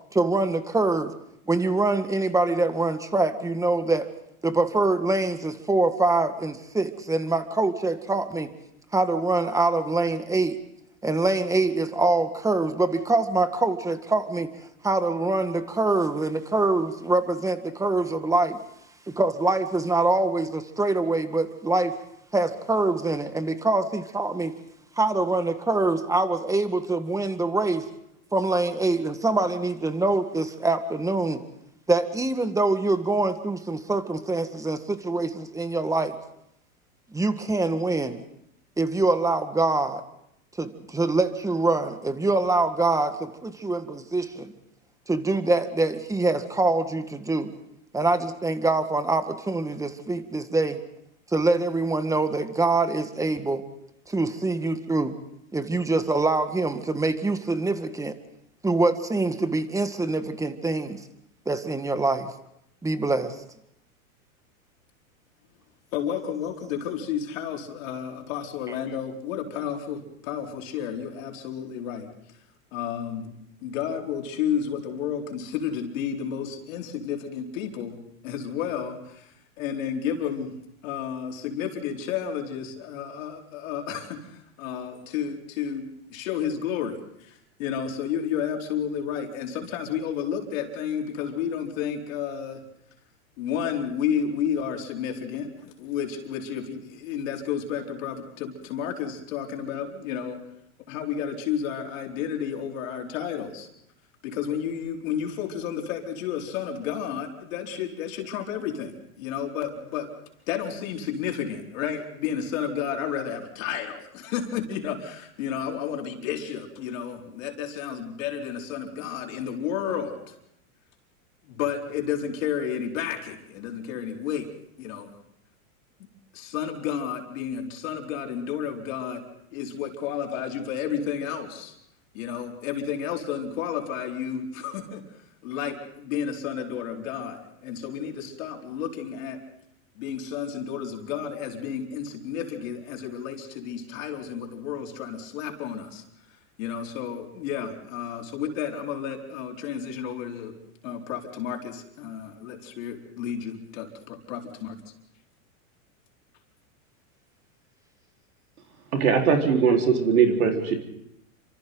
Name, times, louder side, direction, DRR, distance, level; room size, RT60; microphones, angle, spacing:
voice 1, 0.1-1.1 1.5-4.1 4.4-8.5 8.9-10.6 11.0-14.5 14.8-18.6 19.1-21.9 22.3-24.5 25.0-27.8 28.3-31.4 31.9-36.2 37.1-38.2 38.8-40.0 40.6-44.5 45.1-47.5 47.9-50.8 51.3-53.6 54.1-55.2 55.5-58.2 58.6-61.0 61.5-62.3 62.8-63.4, right 2 dB, 5° right, 9 dB, 1.7 m, -24 dB
voice 2, 65.9-72.1 72.7-73.4 73.6-80.6 80.8-92.6 93.4-100.4 100.9-103.7 104.2-110.1 110.5-120.3 121.4-124.5 124.8-125.1 126.3-129.3 129.5-131.7 132.1-135.0 135.4-139.4 139.9-146.0 146.6-150.5 150.8-154.8, left 8 dB, 65° left, 1 dB, 4.6 m, -31 dB
voice 3, 158.9-160.7, right 6 dB, 85° right, 2 dB, 4.4 m, -20 dB
29.5 x 26.0 x 4.0 m, 0.76 s
hypercardioid pair, 115°, 42 cm